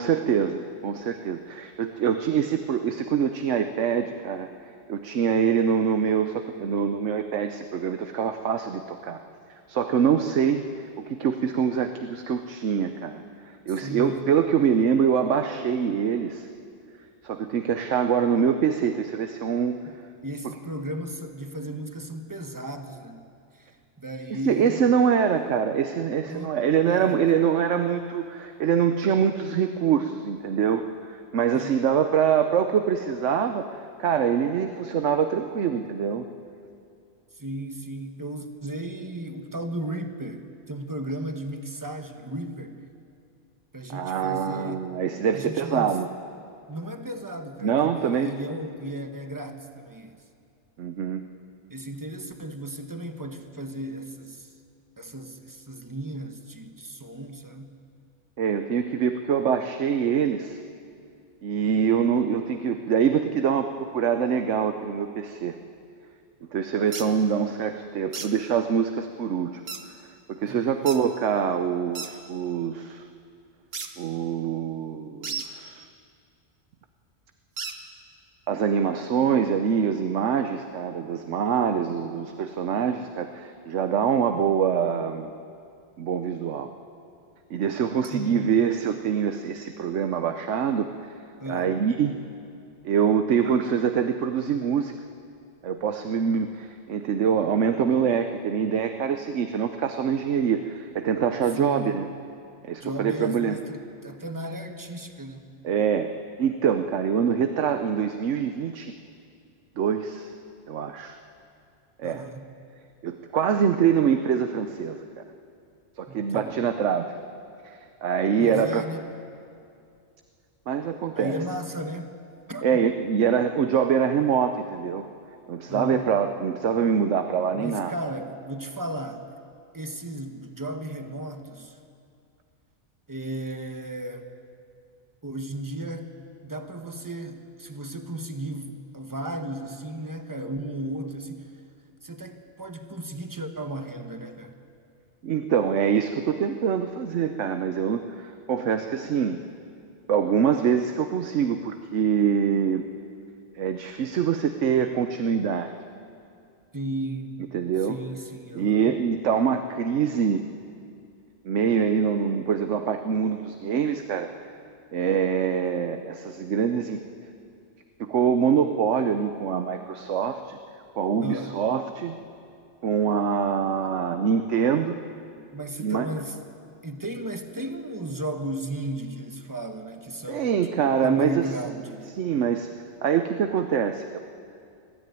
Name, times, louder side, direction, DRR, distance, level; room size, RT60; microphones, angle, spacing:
voice 1, 0.0-4.5 4.9-9.2 9.7-10.6 11.0-16.5 17.2-19.7 24.3-36.2 43.9-46.1 47.6-48.4 50.8-51.2 58.4-60.6 61.4-65.5 66.5-69.6 70.3-73.0 74.0-75.9 78.5-85.3 86.0-86.7 87.5-90.9 91.5-92.2 92.8-94.9 95.6-102.1 102.6-103.6 105.6-106.1 106.4-108.9 109.8-110.3 110.7-111.2 112.0-112.2 113.0-115.1 116.0-117.2 117.6-118.8 120.7-121.4 122.6-125.0 125.5-127.9 145.2-149.4 150.1-152.8 153.6-155.7 157.5-158.0 158.5-160.4 161.4-164.3 164.9-167.0 168.0-170.6 171.0-172.2 172.8-175.0 175.8-176.1 180.3-181.5 182.2-182.7 183.0-184.2, right 7 dB, 90° right, 8 dB, 1.1 m, -24 dB
voice 2, 13.7-14.2 19.8-20.0 20.2-23.3 23.5-23.7 24.0-24.8 26.3-26.5 26.9-27.2 31.5-31.8 37.3-42.8 43.7-44.9 45.3-46.0 46.7-50.2 51.7-54.5 55.0-57.8 70.5-70.7 88.1-88.5 91.4-91.7 101.5-102.0 102.8-105.5 112.0-112.5 116.1-116.6 118.4-119.0 121.1-122.1 122.5-122.8 125.7-126.1 127.5-129.3 129.7-131.8 133.1-134.3 135.2-136.1 136.4-141.5 142.0-144.6 156.7-157.4 157.8-159.0 171.2-171.6 175.5-176.4 176.8-182.1, right 1 dB, 15° right, 6 dB, 1.1 m, -35 dB
sound 1, 66.9-67.1 68.1-68.3 69.7-69.8 70.9-71.0 71.9-72.1 73.7-73.9 75.2-75.5 77.6-77.8, right 5 dB, 55° right, 1.4 m, -33 dB
20.0 x 14.0 x 9.4 m, 2.4 s
omnidirectional pair, 1.2 m